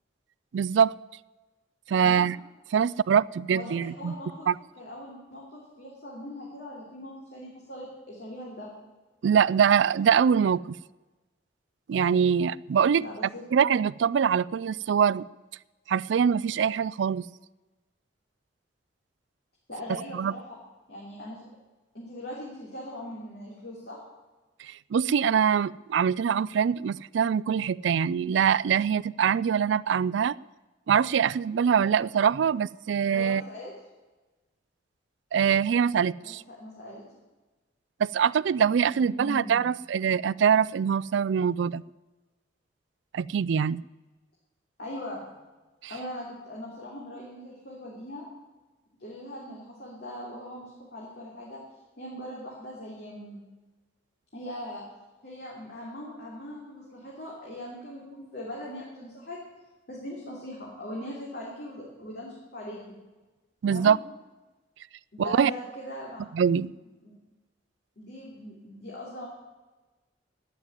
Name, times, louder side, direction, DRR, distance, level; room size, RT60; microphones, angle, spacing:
voice 1, 0.5-0.9 1.9-2.4 2.7-4.1 4.5-4.6 9.2-10.8 11.9-13.1 13.5-15.2 15.9-17.2 19.9-20.3 24.6-30.4 30.9-33.4 35.3-36.4 38.0-41.8 43.1-43.8 63.6-64.0 65.2-65.5 66.3-66.7, right 7 dB, 80° right, 21 dB, 0.3 m, -24 dB
voice 2, 3.5-4.5 4.8-8.7 13.0-13.4 19.7-20.4 20.9-21.5 21.9-24.0 33.1-33.7 36.2-37.0 38.9-39.7 44.8-45.4 45.9-48.3 49.0-51.6 52.0-53.4 54.3-54.8 55.2-59.4 59.9-62.9 63.7-63.9 65.1-66.2 67.0-67.2 68.0-69.3, left 1 dB, 60° left, -4 dB, 3.1 m, -40 dB
12.0 x 9.2 x 9.6 m, 1.2 s
head